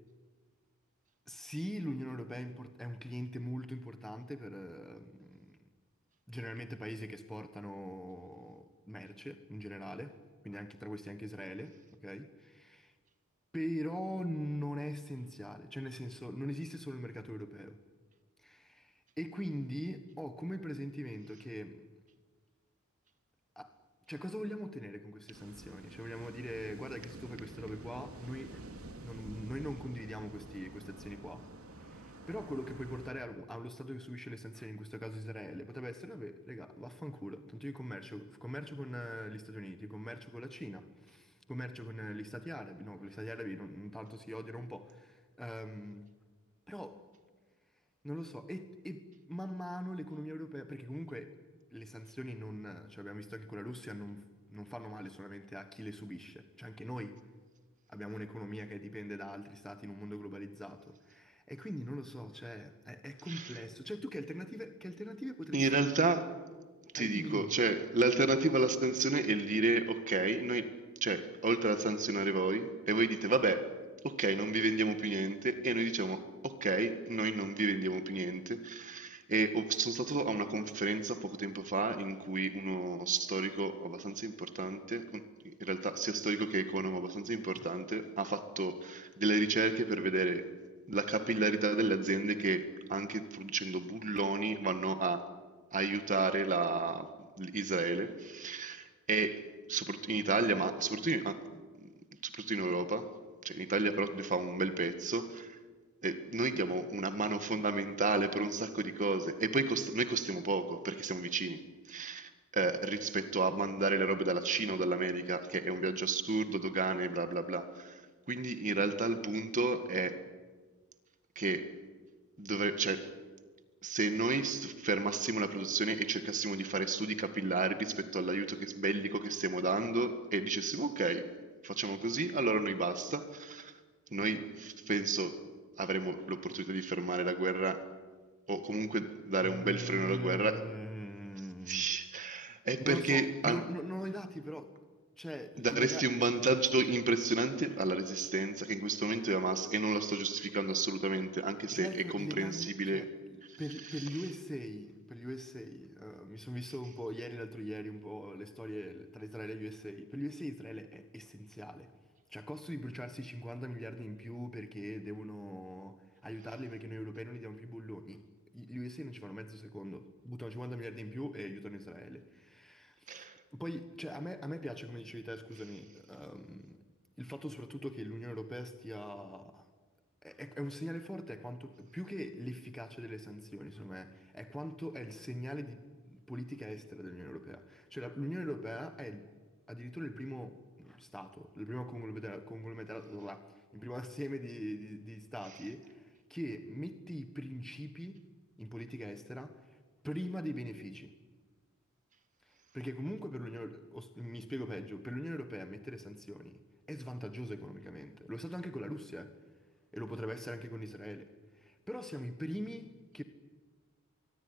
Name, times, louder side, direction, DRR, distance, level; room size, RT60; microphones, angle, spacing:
voice 1, 1.3-5.6 6.3-10.2 10.4-11.8 12.0-12.9 13.5-17.8 18.4-21.8 23.6-23.7 24.1-28.6 29.0-31.5 31.7-46.1 46.7-47.0 48.0-51.4 51.7-57.2 57.9-65.9 67.0-67.5 139.4-141.9 142.8-144.7 145.2-146.1 151.7-161.9 162.3-168.2 168.5-173.2 173.5-176.8 177.2-179.7 180.2-189.3 189.7-198.2 198.6-199.8 200.0-201.1 202.7-206.6 206.9-209.4 209.9-212.9 213.1-213.2, equal, ahead, 7 dB, 1.3 m, -42 dB
sound 1, 25.3-33.1, right 2 dB, 85° right, 2.8 m, -49 dB
voice 2, 65.5-66.3 66.9-70.7 71.0-73.7 74.0-85.2 85.6-90.4 90.9-95.3 95.7-97.1 97.4-101.4 101.8-101.9 102.2-103.1 103.4-105.6 106.0-111.6 111.9-118.0 118.3-120.2 121.4-121.7 122.4-123.1 123.8-131.3 131.6-133.7 134.1-135.4 135.8-137.8 138.5-140.6 141.7-143.6 145.6-153.0 154.0-154.1 173.1-173.4, right 3 dB, 35° right, 10 dB, 1.7 m, -32 dB
23.5 x 23.0 x 9.7 m, 1.4 s
head